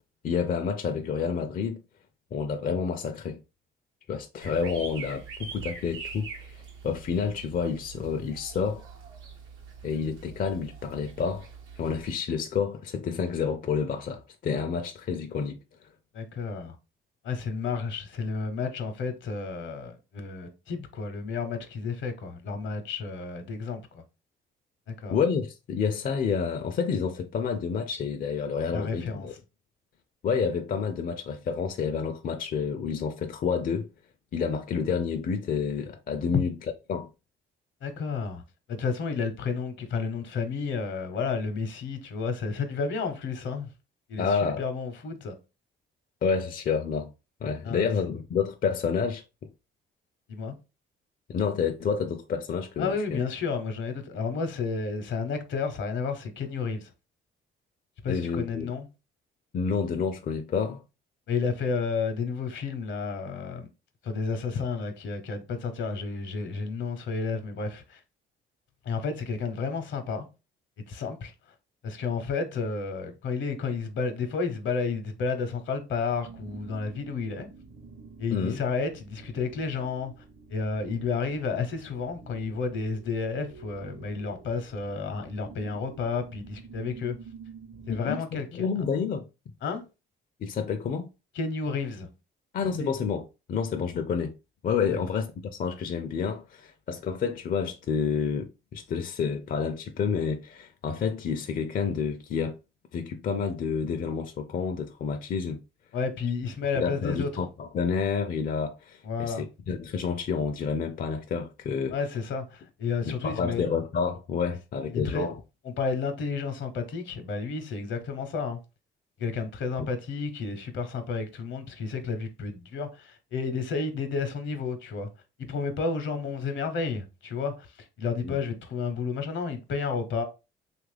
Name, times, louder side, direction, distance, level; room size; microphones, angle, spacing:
voice 1, 0.2-1.8 2.3-3.4 4.1-8.8 9.8-11.5 11.8-15.6 25.1-29.3 30.2-33.9 34.3-36.5 36.9-37.1 44.2-44.6 46.2-47.1 47.4-49.2 51.3-53.2 58.1-58.7 59.5-60.8 78.3-78.6 87.9-89.3 90.4-91.1 92.5-93.2 93.5-94.3 94.6-102.6 102.9-105.6 106.7-112.0 113.1-115.4 119.8-119.9 128.2-128.4, left 6 dB, 45° left, 0.4 m, -29 dB
sound 1, 4.4-12.1, right 5 dB, 85° right, 0.9 m, -44 dB
voice 2, 16.1-16.8 17.2-24.0 24.9-25.2 28.7-29.3 36.3-36.5 37.8-38.4 38.7-43.7 44.1-45.3 47.6-47.9 50.3-50.6 52.8-56.9 58.0-58.9 61.3-63.7 64.0-68.0 68.8-70.3 70.9-71.3 71.8-77.5 78.2-80.1 80.5-87.1 87.9-88.7 89.6-89.8 91.4-92.1 92.8-92.9 94.9-95.0 105.9-107.4 109.0-109.4 111.9-113.7 114.9-115.3 115.6-118.6 119.2-125.1 125.4-130.2, left 5 dB, 70° left, 0.8 m, -31 dB
sound 2, 76.0-88.0, right 4 dB, 60° right, 0.8 m, -48 dB
3.1 x 2.4 x 3.2 m
cardioid pair, 90°, 20 cm